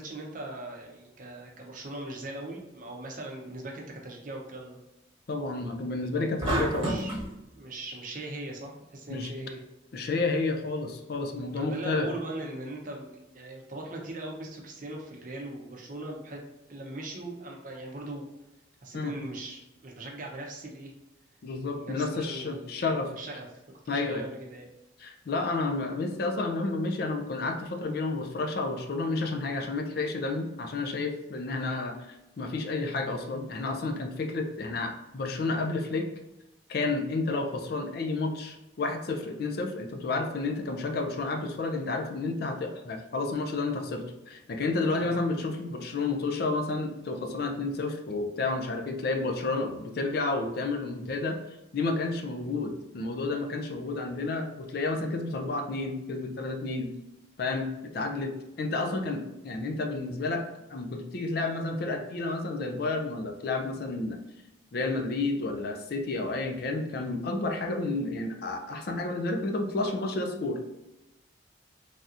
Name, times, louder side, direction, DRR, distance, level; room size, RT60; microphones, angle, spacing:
voice 1, 0.0-4.8 6.8-9.6 11.5-16.4 16.7-18.3 18.8-20.9 21.7-23.4 23.8-24.7 45.0-45.2, right 2 dB, 45° right, 0 dB, 0.6 m, -40 dB
voice 2, 5.3-7.0 9.1-9.3 9.9-12.1 18.9-19.2 21.4-23.1 23.9-24.2 25.0-36.1 36.7-51.4 51.7-56.9 57.4-60.4 60.7-64.2 64.7-70.6, left 3 dB, 50° left, 4 dB, 0.4 m, -31 dB
sound 1, 6.4-7.3, right 1 dB, 25° right, 1.0 m, -28 dB
3.3 x 2.7 x 2.4 m, 0.97 s
head